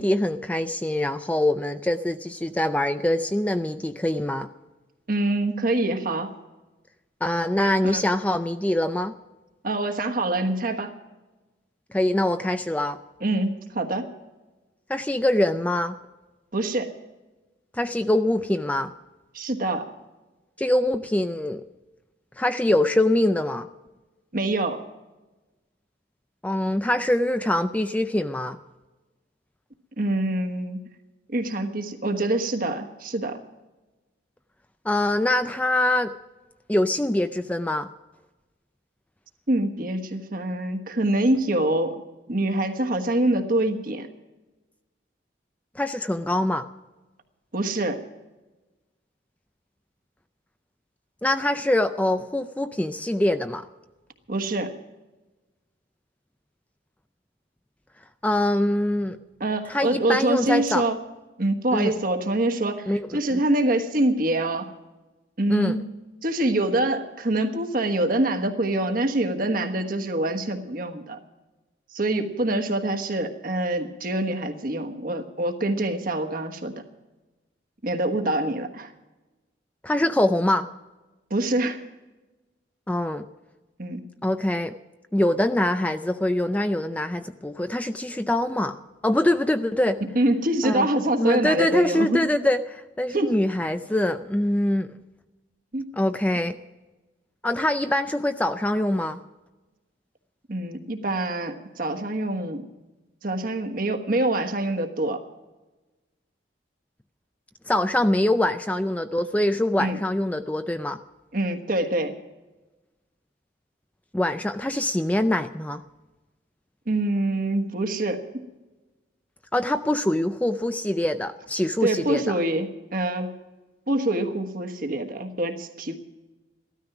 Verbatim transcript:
底很开心，然后我们这次继续再玩一个新的谜底，可以吗？嗯，可以，好。啊，那你想好谜底了吗？呃，我想好了，你猜吧。可以，那我开始了。嗯，好的。它是一个人吗？不是。它是一个物品吗？是的。这个物品它是有生命的吗？没有。嗯，它是日常必需品吗？嗯，日常必须，我觉得是的，是的。呃，那它有性别之分吗？性别之分可能有，女孩子好像用的多一点。它是唇膏吗？不是。那它是呃护肤品系列的吗？不是。嗯嗯，它一般用在早，嗯，不好意思，我重新说，就是它那个性别哦，嗯，就是有的可能部分有的男的会用，但是有的男的就是完全不用的，所以不能说它是呃只有女孩子用。我我更正一下我刚刚说的，免得误导你了。它是口红吗？不是。嗯嗯 ，OK。有的男孩子会用，但是有的男孩子不会。它是剃须刀吗？哦，不对，不对，不对。嗯，剃须刀好像所有男的都用。对对，它是对对对，但是女孩子，嗯 ，OK。啊，它一般是会早上用吗？嗯，一般早上用，早上没有没有晚上用的多。早上没有晚上用的多，所以是晚上用的多，对吗？嗯，对对。晚上它是洗面奶吗？嗯，不是。哦，它不属于护肤系列的，洗漱系列的。对，不属于，嗯、呃，不属于护肤系列的和皮肤。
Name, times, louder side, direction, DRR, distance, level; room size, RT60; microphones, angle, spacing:
voice 1, 0.0-4.5 7.2-9.1 11.9-13.0 14.9-16.0 17.7-18.9 20.6-21.6 22.4-23.7 26.4-28.6 34.9-36.1 36.7-37.9 45.8-46.7 51.2-53.6 58.2-59.2 59.7-60.8 61.7-61.9 62.9-63.4 65.5-65.8 79.8-80.7 82.9-83.2 84.2-84.7 85.1-88.8 89.0-90.0 90.6-90.9 91.2-95.0 96.0-96.6 97.4-99.2 107.7-111.0 114.1-115.8 119.5-122.3, left 1 dB, 10° left, 9 dB, 0.4 m, -24 dB
voice 2, 5.1-6.3 7.8-8.0 9.6-10.9 13.2-14.1 16.5-16.9 19.3-19.9 24.3-24.8 30.0-30.8 31.3-33.4 39.5-42.0 42.3-44.1 47.5-48.0 54.3-54.7 59.4-61.0 61.4-64.7 65.4-65.8 66.2-71.2 71.9-76.8 77.8-78.9 81.3-81.8 83.8-84.1 90.1-92.2 93.1-93.3 95.7-95.9 100.5-102.7 103.2-105.2 109.8-110.0 111.3-112.1 116.9-118.4 121.8-123.4 123.9-126.0, right 1 dB, 50° right, 6 dB, 1.3 m, -25 dB
15.5 x 13.0 x 6.0 m, 1.1 s
head